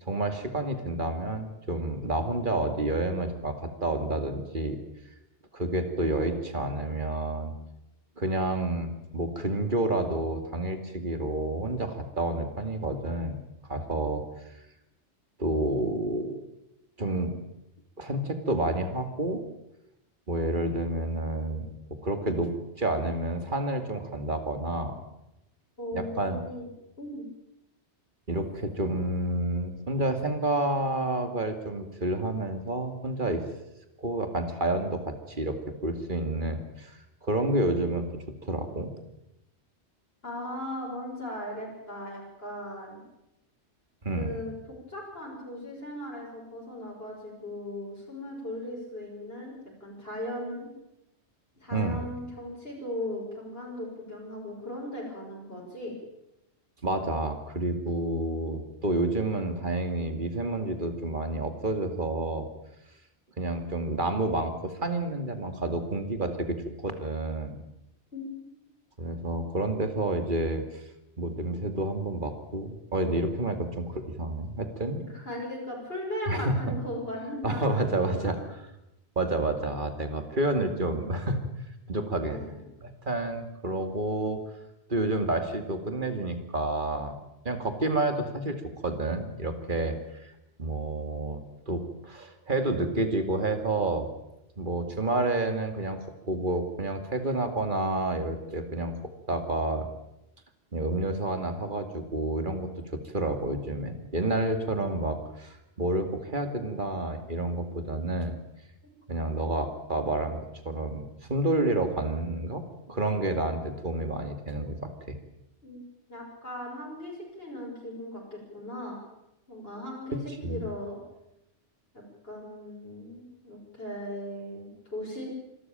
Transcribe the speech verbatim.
정말 시간이 된다면 좀 나 혼자 어디 여행을 잠깐 갔다 온다든지, 그게 또 여의치 않으면 그냥 뭐 근교라도 당일치기로 혼자 갔다 오는 편이거든. 가서 또 좀 산책도 많이 하고, 뭐 예를 들면은 뭐 그렇게 높지 않으면 산을 좀 간다거나, 어, 약간 아니, 음, 이렇게 좀 혼자 생각을 좀 덜 하면서 혼자 있고 약간 자연도 같이 이렇게 볼 수 있는 그런 게 요즘은 또 좋더라고. 아, 뭔지 알겠다. 약간 그 음, 복잡한 도시 생활에서 벗어나가지고 숨을 돌릴 수 있는 약간 자연, 자연 음, 경치도, 경관도 구경하고 그런 데 가는 거지. 맞아. 그리고 또 요즘은 다행히 미세먼지도 좀 많이 없어져서 그냥 좀 나무 많고 산 있는 데만 가도 공기가 되게 좋거든. 그래서 그런 데서 이제 뭐 냄새도 한번 맡고, 아 근데 이렇게 말하니까 좀 그- 이상하네. 하여튼, 아니, 그러니까 풀메형 같은 거 아 맞아 맡는다는 맞아 거지. 맞아 맞아. 아, 내가 표현을 좀 부족하게 했네. 응. 하여튼 그러고 또 요즘 날씨도 끝내주니까 그냥 걷기만 해도 사실 좋거든. 이렇게 뭐 또 해도 늦게 지고 해서 뭐 주말에는 그냥 걷고 뭐 그냥 퇴근하거나 이럴 때 그냥 걷다가 그냥 음료수 하나 사가지고 이런 것도 좋더라고, 요즘엔. 옛날처럼 막 뭐를 꼭 해야 된다 이런 것보다는 그냥 너가 아까 말한 것처럼 숨 돌리러 가는 거? 그런 게 나한테 도움이 많이 되는 것 같아. 음, 약간 환기시키는 기분 같겠구나. 뭔가 그치? 환기시키러 약간 이렇게 도시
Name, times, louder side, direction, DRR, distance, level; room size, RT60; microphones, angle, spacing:
voice 1, 0.0-4.8 5.5-7.5 8.2-13.4 13.7-14.2 15.4-16.4 17.0-17.3 18.0-19.4 20.3-22.5 22.8-25.0 25.9-26.4 28.3-33.4 34.0-38.1 38.4-38.9 44.0-44.4 51.7-52.0 56.8-62.5 63.4-67.6 69.0-70.8 71.2-75.0 76.2-76.5 77.4-78.7 79.2-81.4 81.9-82.5 82.8-84.4 84.9-87.2 87.4-90.3 90.6-94.1 94.6-98.9 99.3-99.9 100.7-102.7 103.1-108.3 109.1-115.2 120.4-120.6, right 2 dB, 45° right, 7 dB, 2.6 m, -29 dB
voice 2, 25.8-26.7 27.0-27.3 40.2-43.0 44.1-44.5 44.9-50.7 51.6-55.9 68.1-68.5 75.1-78.5 82.2-82.6 115.6-119.0 119.5-121.0 121.9-125.3, left 1 dB, 55° left, -3 dB, 6.6 m, -38 dB
26.0 x 13.5 x 9.0 m, 0.88 s
omnidirectional pair, 1.2 m